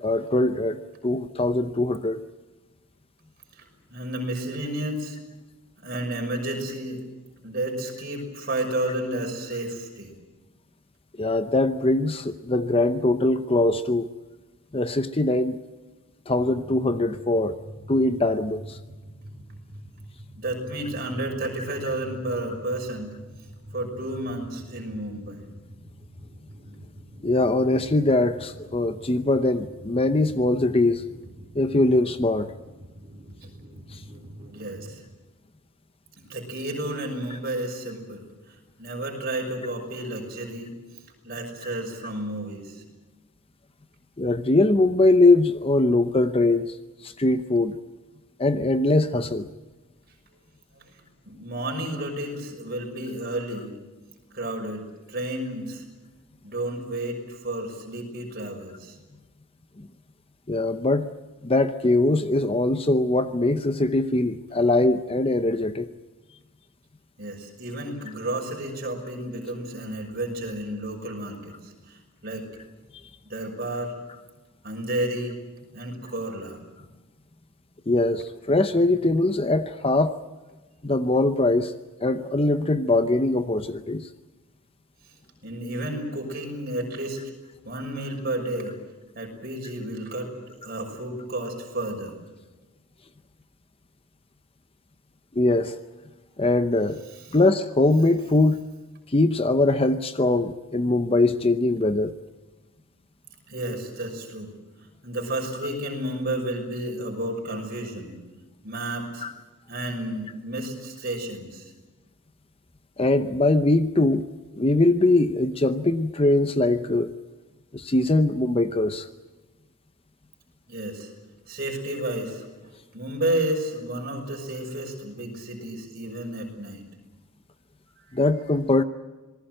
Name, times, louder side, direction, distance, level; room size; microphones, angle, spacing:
voice 1, 0.0-2.2 11.2-14.1 14.7-15.6 16.3-17.6 17.9-18.8 27.2-31.0 31.5-32.5 44.2-46.7 47.0-47.7 48.4-49.5 60.5-61.1 61.4-65.9 77.9-80.2 80.8-81.7 82.0-84.0 95.4-95.8 96.4-97.0 97.3-98.7 99.1-102.1 109.2-109.3 113.0-114.3 114.5-117.1 117.7-119.1 128.1-128.8, left 2 dB, 25° left, 0.7 m, -22 dB
voice 2, 3.6-5.2 5.8-7.0 7.4-10.1 20.4-23.1 23.7-25.5 34.5-35.0 36.2-38.2 38.8-40.7 41.2-42.8 50.7-50.8 51.3-53.8 54.3-55.8 56.4-58.9 67.2-72.5 73.2-74.0 74.6-75.3 75.7-76.6 85.4-87.2 87.6-88.7 89.1-90.3 90.6-92.2 97.1-97.2 103.5-104.5 105.0-108.2 108.6-109.3 109.7-111.7 120.7-121.1 121.5-122.4 122.9-126.8 128.1-128.2, right 1 dB, 45° right, 6.0 m, -31 dB
sound 1, 16.4-34.9, right 1 dB, 30° right, 5.3 m, -45 dB
27.0 x 19.5 x 7.9 m
head